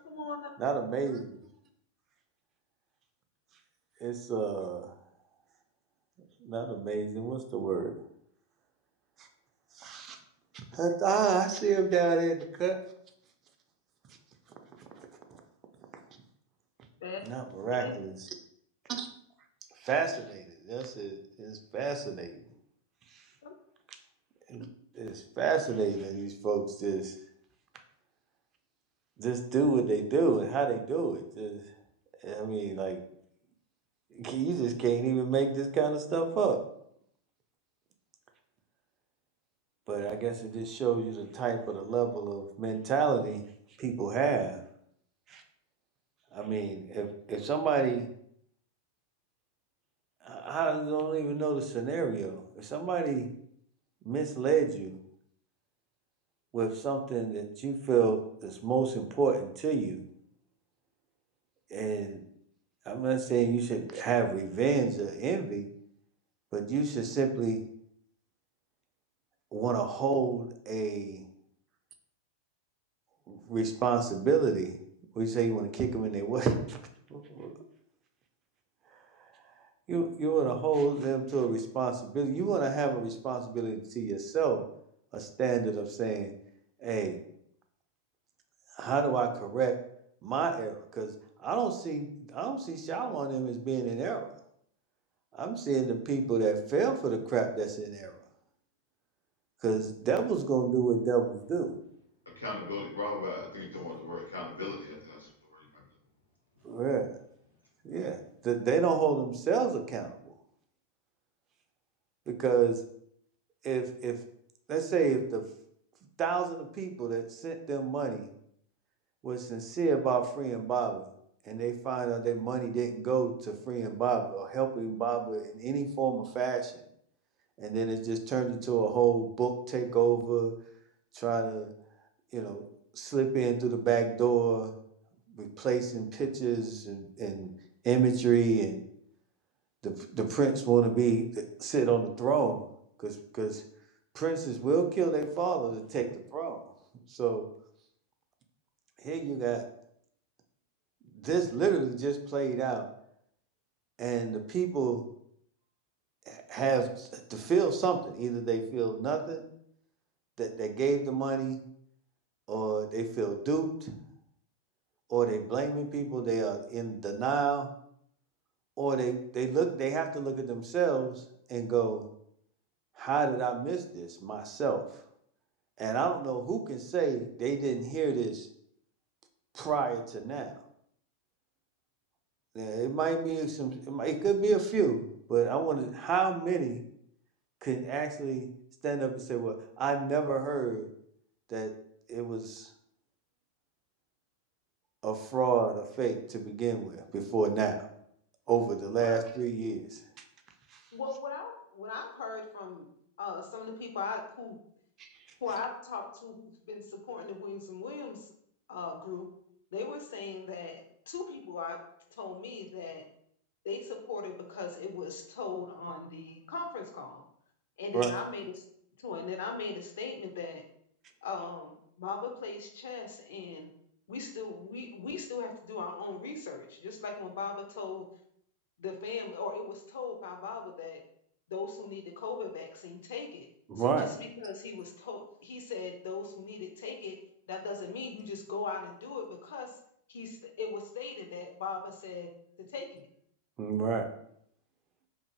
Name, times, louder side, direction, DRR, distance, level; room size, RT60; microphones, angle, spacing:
voice 1, 0.0-0.5 17.0-17.2 17.7-18.0 23.4-23.5 199.0-199.2 200.9-202.9 203.2-204.6 205.4-208.3 208.7-209.3 209.7-211.8 212.2-213.0 213.6-217.2 217.8-218.6 219.0-220.6 221.2-223.7 224.1-228.0 228.8-231.0 231.5-233.5 233.8-237.2 237.5-239.7 240.1-242.3 242.6-243.1, left 5 dB, 60° left, 5 dB, 0.4 m, -39 dB
voice 2, 0.6-1.4 4.0-4.9 6.4-7.9 9.8-10.2 10.7-12.8 15.0-15.1 17.2-18.3 18.9-19.1 19.8-22.4 24.5-24.6 24.9-27.1 29.2-31.6 32.2-33.0 34.1-36.6 39.9-43.4 43.8-44.6 45.3-45.4 46.3-48.1 50.2-53.3 54.1-55.0 56.5-60.0 61.7-62.2 62.9-65.7 66.5-67.6 69.5-71.2 73.3-74.8 75.2-76.8 77.1-77.5 79.9-84.6 85.1-86.3 86.8-87.2 88.7-89.7 90.2-91.1 91.4-94.3 95.3-98.2 99.6-101.7 106.6-107.1 107.8-110.2 112.3-112.8 113.6-114.2 114.7-115.4 116.2-118.3 119.2-121.1 121.4-126.8 127.6-130.5 131.1-131.7 132.3-132.6 132.9-134.7 135.3-137.5 137.8-138.8 139.8-142.6 143.0-143.6 144.1-146.6 147.1-147.4 149.0-149.6 151.1-152.9 154.0-155.0 156.3-159.5 160.4-161.6 162.5-163.9 165.1-167.7 168.8-171.2 171.5-172.0 173.0-174.8 175.8-178.5 179.5-180.5 182.5-185.0 185.3-186.8 187.6-188.5 188.8-190.9 191.5-191.7 192.1-192.7 195.0-197.8 198.5-200.0 205.0-205.1 217.9-218.1 233.7-234.1 243.6-244.1, right 6 dB, 30° right, 5 dB, 0.4 m, -30 dB
voice 3, 102.4-105.8, left 3 dB, 85° left, -2 dB, 0.7 m, -38 dB
2.6 x 2.5 x 2.7 m, 0.67 s
figure-of-eight pair, 90°, 0 cm